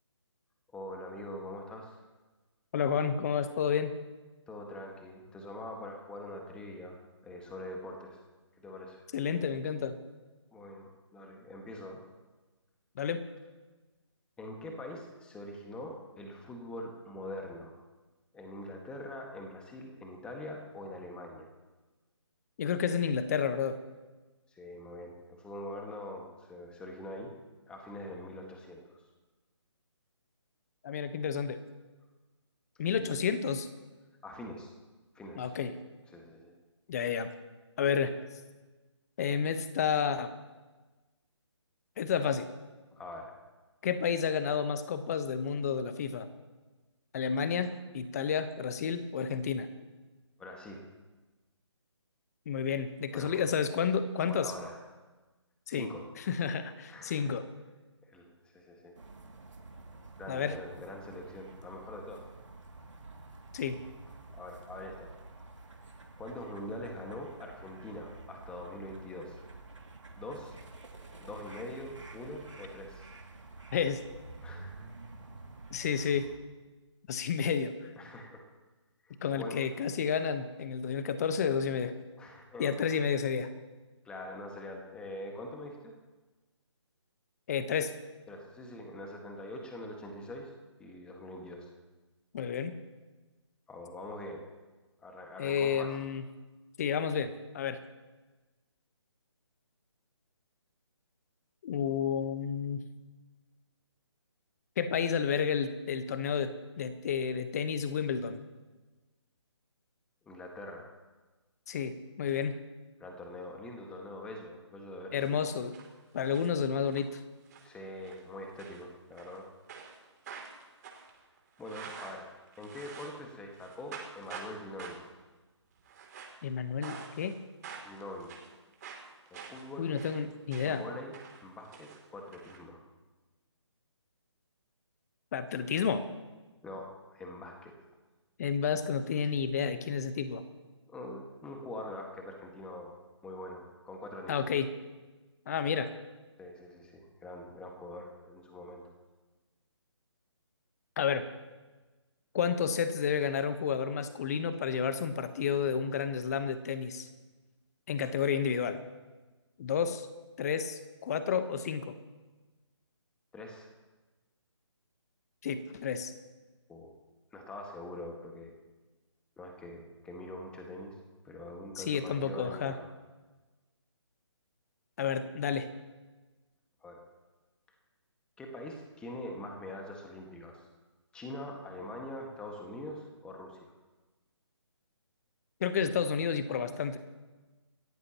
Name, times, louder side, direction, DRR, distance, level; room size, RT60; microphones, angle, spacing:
voice 1, 0.7-2.0 4.5-8.2 8.5-9.0 10.5-12.0 14.4-17.8 18.3-21.5 24.5-27.3 27.7-29.0 33.0-33.1 34.2-34.8 35.1-35.5 36.1-36.5 42.9-43.3 50.4-50.9 53.1-53.4 54.3-54.8 55.7-56.0 56.9-57.3 58.0-58.3 58.5-58.9 60.2-62.2 64.3-65.1 65.7-65.9 66.2-69.4 70.1-70.6 71.2-73.0 74.4-74.9 78.0-78.5 79.0-79.6 82.2-82.8 84.0-85.9 88.3-90.5 90.8-91.7 93.7-94.5 95.0-95.9 110.2-110.9 113.0-115.3 117.6-119.5 121.6-122.3 122.6-125.1 127.8-128.4 129.3-129.9 130.6-131.2 131.4-132.8 136.6-137.7 140.9-142.9 143.2-144.5 146.4-148.9 163.3-163.7 166.7-166.9 167.3-168.6 169.4-170.9 171.2-172.9 176.8-177.0 178.4-180.6 181.1-183.7, left 1 dB, 5° left, 2 dB, 1.7 m, -44 dB
voice 2, 2.7-3.9 9.1-10.0 13.0-13.2 22.6-23.8 30.8-31.6 32.8-33.7 35.4-35.7 36.9-37.3 37.8-38.1 39.2-40.3 42.0-42.5 43.8-46.3 47.1-49.7 52.5-54.5 55.7-55.9 56.2-57.5 60.3-60.6 63.5-63.8 73.7-74.0 75.7-76.3 77.1-77.9 79.2-81.9 82.6-83.5 87.5-87.9 92.3-92.7 95.4-96.2 96.8-97.8 101.6-102.8 104.8-108.4 111.7-112.6 115.1-115.7 116.1-117.2 126.4-127.3 129.8-130.8 135.3-136.1 138.4-140.4 144.3-144.7 145.5-145.9 151.0-151.2 152.3-157.1 157.9-158.8 159.6-160.1 160.4-161.9 165.4-166.1 171.8-172.8 175.0-175.7 185.6-187.0, left 7 dB, 35° left, 11 dB, 1.1 m, -31 dB
sound 1, 59.0-76.4, right 3 dB, 85° right, 2.5 m, -49 dB
sound 2, 115.2-115.9 116.2-117.0 117.5-117.7 118.0-118.2 118.6-119.4 119.7-123.3 123.5-124.5 124.8-125.2 125.8-126.4 126.8-127.4 127.6-130.9 131.1-132.6, right 6 dB, 35° right, 2.9 m, -47 dB
27.5 x 14.0 x 3.0 m, 1.2 s
figure-of-eight pair, 150°, 15 cm